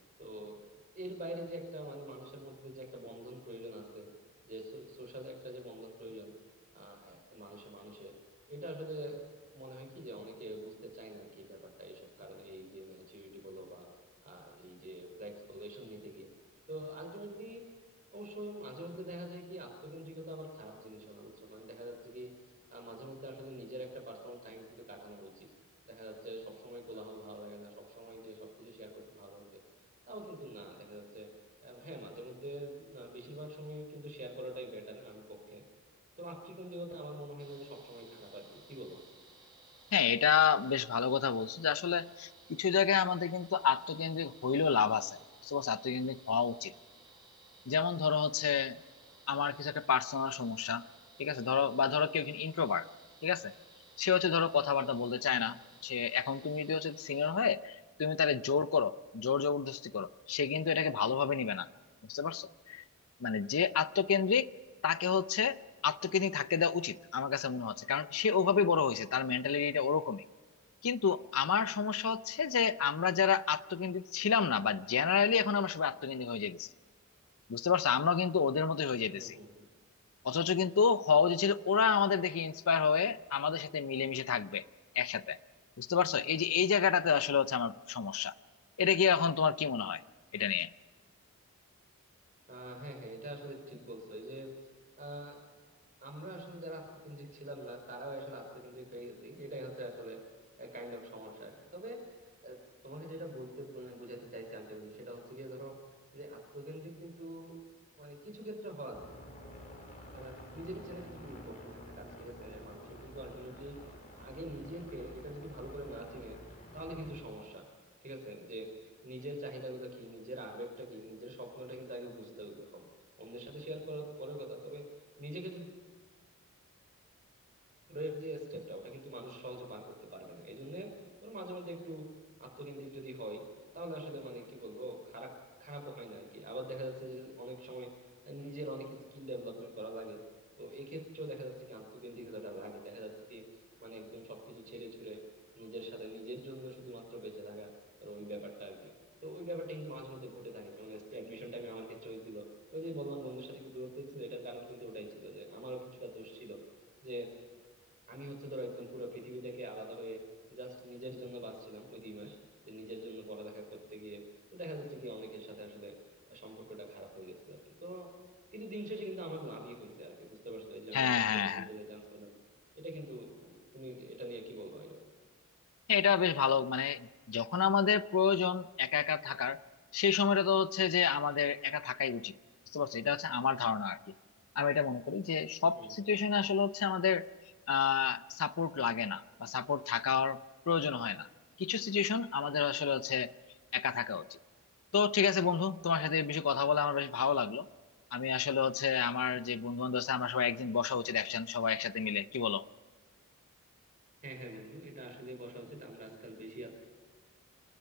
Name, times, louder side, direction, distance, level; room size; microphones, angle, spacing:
voice 1, 0.2-4.1 4.4-6.3 6.7-8.1 8.5-13.8 14.2-16.3 16.7-17.6 18.1-22.3 22.7-25.5 25.9-29.6 30.1-31.3 31.6-35.6 36.2-39.0 55.3-55.4 79.1-79.7 92.5-94.5 95.0-95.4 96.0-100.2 100.6-102.0 102.4-102.6 102.8-105.8 106.1-107.6 108.0-109.0 110.1-113.8 114.1-116.4 116.7-117.6 118.0-122.9 123.2-124.8 125.2-125.6 127.9-130.9 131.2-132.0 132.4-133.4 133.7-135.3 135.6-140.2 140.6-143.4 143.8-145.2 145.5-147.7 148.0-148.9 149.2-152.4 152.7-156.6 157.0-157.3 158.1-160.2 160.5-162.4 162.6-164.2 164.5-165.9 166.3-168.1 168.5-172.3 172.7-175.0 185.7-185.9 204.2-206.7, right 1 dB, 35° right, 4.8 m, -45 dB
sound 1, 37.4-57.3, right 2 dB, 20° right, 4.7 m, -59 dB
voice 2, 39.9-46.7 47.7-48.8 49.3-50.8 51.2-52.9 53.2-53.5 54.0-55.6 55.8-61.7 62.1-62.8 63.2-64.5 64.8-70.2 70.8-76.7 77.5-79.4 80.2-84.6 84.9-85.4 85.8-88.3 88.8-90.0 90.3-90.7 170.9-171.7 175.9-179.6 179.9-182.3 182.7-184.0 184.6-187.3 187.7-191.3 191.6-193.3 193.7-194.4 194.9-197.7 198.1-202.6, left 7 dB, 75° left, 0.5 m, -30 dB
sound 2, 108.9-117.2, equal, 35° left, 4.8 m, -51 dB
27.0 x 18.5 x 5.7 m
head